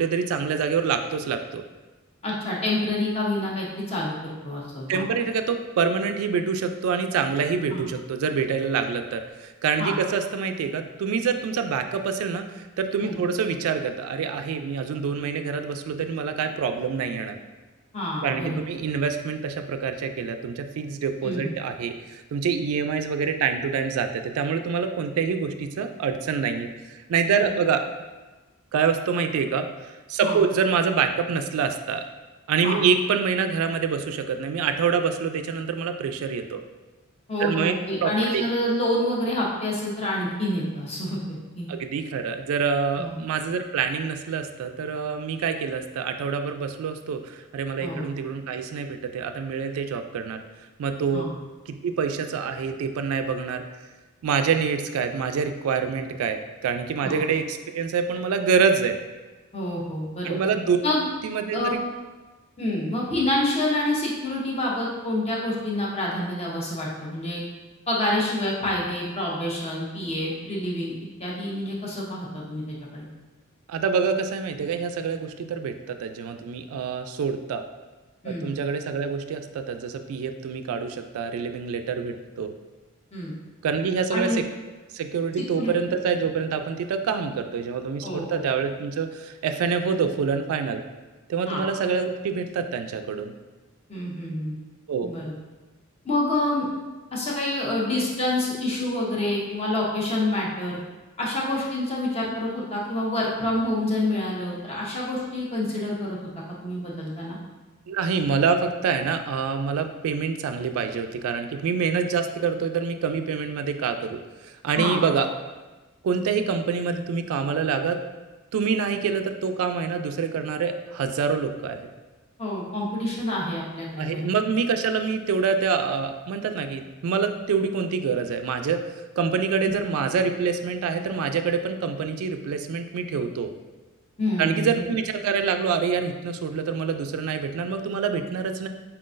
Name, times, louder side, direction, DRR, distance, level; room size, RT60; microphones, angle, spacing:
voice 1, 0.0-1.6 4.9-17.4 18.2-27.8 28.7-29.7 30.1-32.1 32.5-36.6 37.4-38.4 41.7-50.4 50.8-51.3 51.7-53.6 54.2-58.9 60.2-60.8 61.2-61.8 73.7-77.6 78.2-82.5 83.6-84.5 84.9-90.8 91.3-93.3 94.9-95.1 107.9-114.2 114.4-115.3 116.0-118.0 118.5-121.9 124.0-128.8 129.2-133.5 134.4-138.7, right 6 dB, 75° right, 8 dB, 0.3 m, -26 dB
voice 2, 2.2-5.0 7.7-7.8 9.8-10.0 13.0-13.2 17.9-18.6 21.2-21.5 27.3-27.5 30.2-30.4 32.6-32.8 37.3-41.7 43.0-43.2 47.8-48.0 51.1-51.3 57.0-57.2 59.5-60.4 60.8-61.1 61.5-61.7 62.6-67.4 67.9-72.6 72.9-73.1 78.2-78.4 83.1-83.3 84.1-84.4 85.4-85.7 88.0-88.4 91.5-91.6 93.9-94.6 95.0-95.3 96.0-96.7 97.1-100.8 101.2-106.2 106.6-107.4 114.8-115.0 122.4-124.3 129.6-129.7 134.2-134.7, left 1 dB, 30° left, -4 dB, 0.8 m, -27 dB
4.4 x 3.7 x 2.5 m, 1.2 s
head